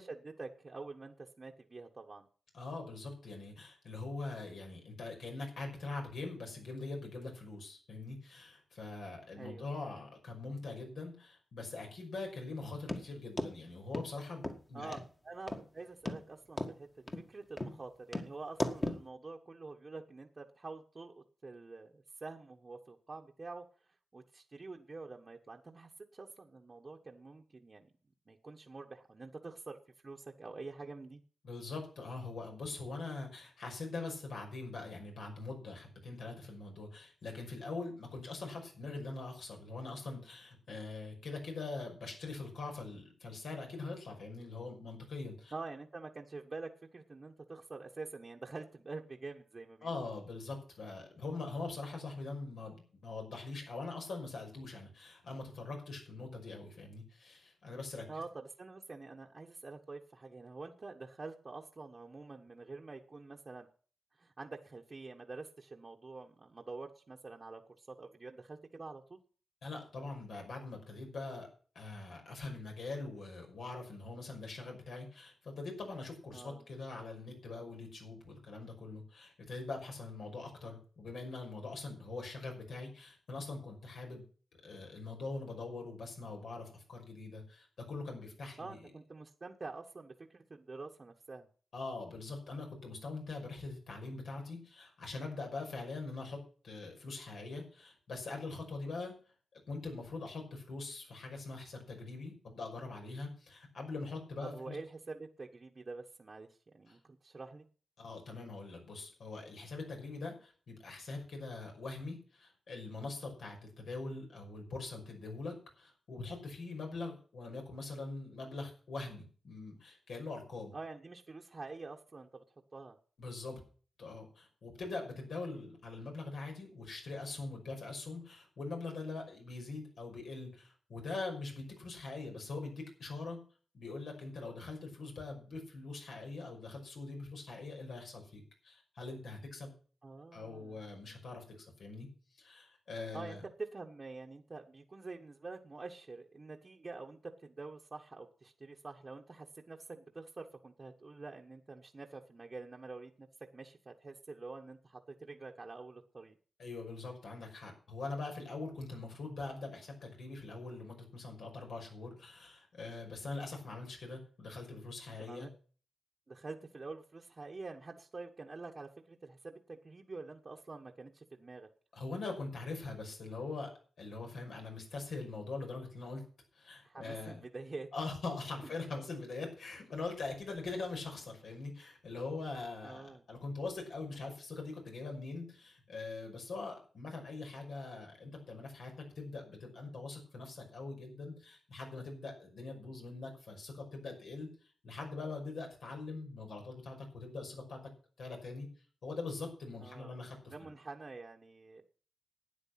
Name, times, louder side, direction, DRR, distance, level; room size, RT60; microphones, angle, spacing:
voice 1, 0.0-2.3 9.3-9.7 14.7-15.0 15.2-16.9 17.1-23.6 24.1-27.9 28.3-29.8 30.0-31.2 45.5-50.1 58.1-63.7 64.2-69.2 76.3-76.6 88.6-91.5 104.4-106.5 106.7-107.7 120.7-122.4 122.7-123.0 140.0-140.8 143.1-153.3 153.5-156.3 165.2-165.5 166.3-171.7 176.8-177.9 178.6-178.7 182.8-183.2 199.8-200.2 200.5-201.8, right 3 dB, 35° right, 0 dB, 1.3 m, -47 dB
voice 2, 2.5-15.0 31.4-45.5 49.8-58.1 69.6-71.5 71.7-84.2 84.6-88.9 91.7-99.1 99.5-104.8 106.9-107.0 108.0-120.8 123.2-123.6 124.0-133.4 133.7-139.7 140.3-142.1 142.4-143.4 156.6-165.5 171.9-173.7 174.0-176.2 176.5-177.4 177.9-194.5 194.8-197.8 198.2-198.7 199.0-200.7, left 3 dB, 75° left, 2 dB, 5.7 m, -43 dB
sound 1, 12.9-13.0 13.4-13.5 13.9-14.1 14.4-14.6 14.9-15.0 15.5-15.6 16.0-16.2 16.6-16.7 17.1-17.2 17.6-17.7 18.1-18.3 18.6-19.0, left 1 dB, 20° left, 1.8 m, -35 dB
12.5 x 9.6 x 5.9 m, 0.40 s
wide cardioid pair, 105°, 0 cm